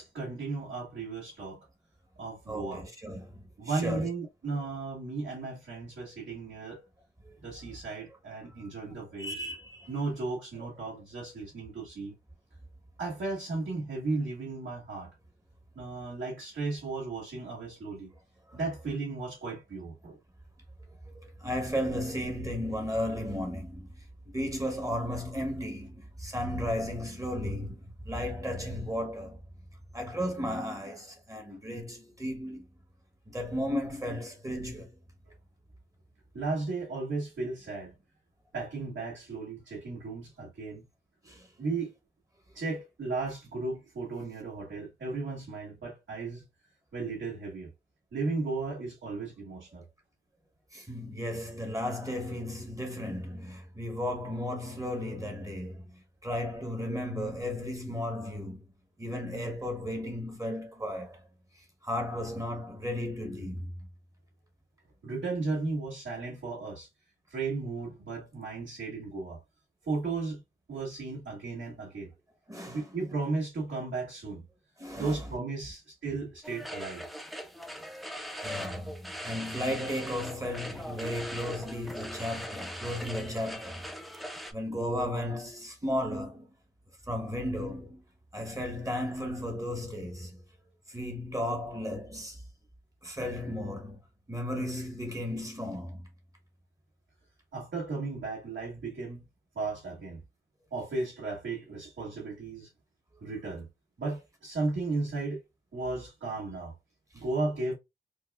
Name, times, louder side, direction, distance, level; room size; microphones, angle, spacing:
voice 1, 0.0-1.6 2.2-2.8 3.6-6.8 7.4-9.4 9.9-12.1 13.0-15.1 15.8-18.1 18.5-20.2 36.3-37.9 38.5-40.8 41.6-41.9 42.5-46.5 46.9-47.7 48.1-49.8 65.0-66.9 67.3-69.4 69.9-70.4 70.7-72.1 72.7-74.4 74.9-77.1 97.5-99.2 99.5-100.2 100.7-102.7 103.2-103.7 104.0-105.4 105.7-106.7 107.1-107.7, right 3 dB, 75° right, 2.0 m, -35 dB
voice 2, 2.5-3.5 3.7-4.1 9.2-9.9 21.4-23.9 24.3-29.4 29.9-32.7 33.3-34.9 41.3-41.5 50.7-55.8 56.2-58.6 59.0-61.2 61.8-63.7 72.5-72.8 74.8-75.2 78.4-79.0 79.2-83.9 84.5-86.5 87.1-88.0 88.3-90.4 90.9-92.4 93.0-94.0 94.3-96.0, left 1 dB, 15° right, 0.9 m, -34 dB
sound 1, 76.4-84.5, equal, ahead, 0.4 m, -40 dB
4.5 x 2.4 x 2.2 m
wide cardioid pair, 165°, 20 cm